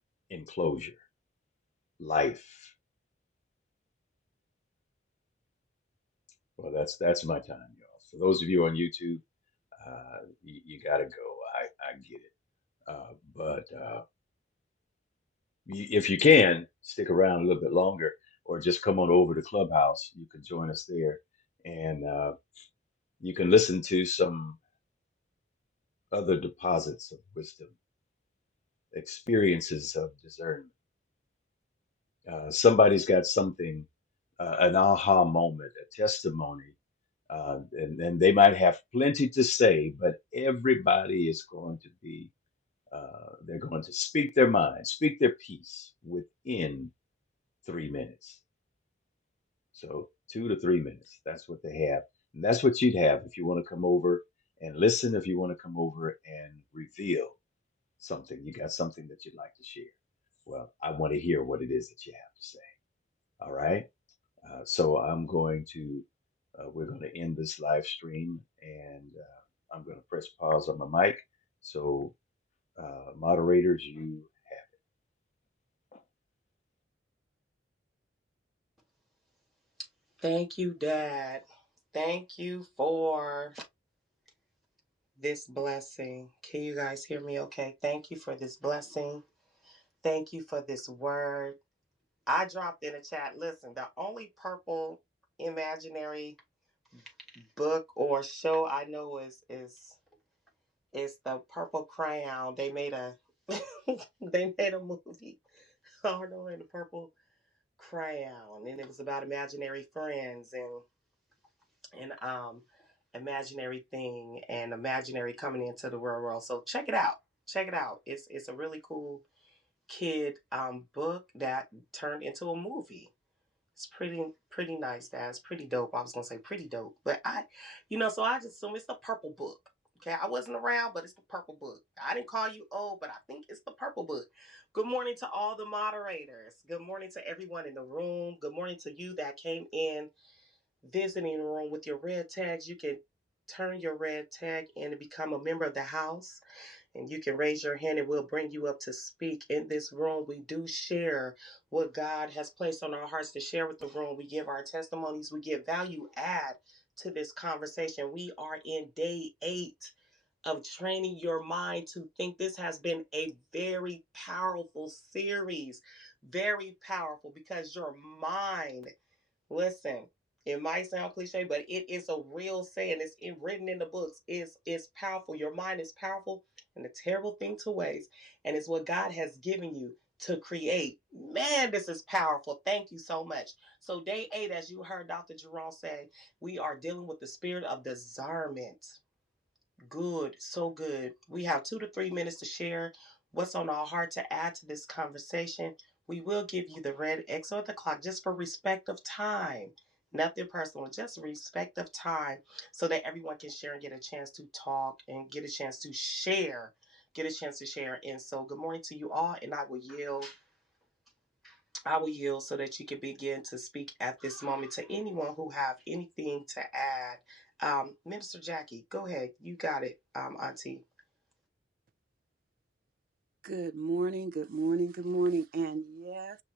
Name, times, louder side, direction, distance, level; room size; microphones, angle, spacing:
voice 1, 0.3-0.9 2.0-2.4 6.6-7.6 8.1-9.2 9.8-12.0 12.9-14.0 15.7-18.1 18.5-21.2 21.6-22.4 23.2-24.5 26.1-27.1 27.4-27.5 28.9-30.1 30.4-30.6 32.3-33.8 34.4-36.6 37.3-41.8 42.0-42.3 42.9-46.9 47.7-48.1 49.8-51.0 51.3-52.0 52.4-54.2 54.6-56.5 56.8-57.3 58.1-59.9 60.5-61.9 62.1-62.5 63.4-63.9 64.5-66.0 66.6-69.2 69.7-69.8 70.1-71.2 71.6-72.1 72.8-74.2 74.5-74.6, left 4 dB, 40° left, 0.5 m, -28 dB
voice 2, 80.2-81.4 81.9-83.6 85.2-89.2 89.7-91.5 92.3-95.0 95.4-96.3 96.9-97.0 97.3-99.7 100.9-103.1 103.5-105.3 106.0-107.1 107.8-110.8 111.9-112.6 113.1-117.1 117.5-119.2 119.9-123.1 123.8-129.6 130.0-140.1 140.9-143.0 143.5-156.5 157.0-159.9 160.4-168.9 169.5-170.1 170.5-176.4 176.8-179.9 180.2-183.4 183.8-189.0 189.8-195.7 196.1-199.7 200.1-206.7 207.1-210.4 211.4-211.5 211.8-220.8, right 1 dB, ahead, 1.9 m, -35 dB
voice 3, 223.4-226.4, right 3 dB, 50° right, 0.4 m, -32 dB
5.7 x 3.1 x 2.8 m
head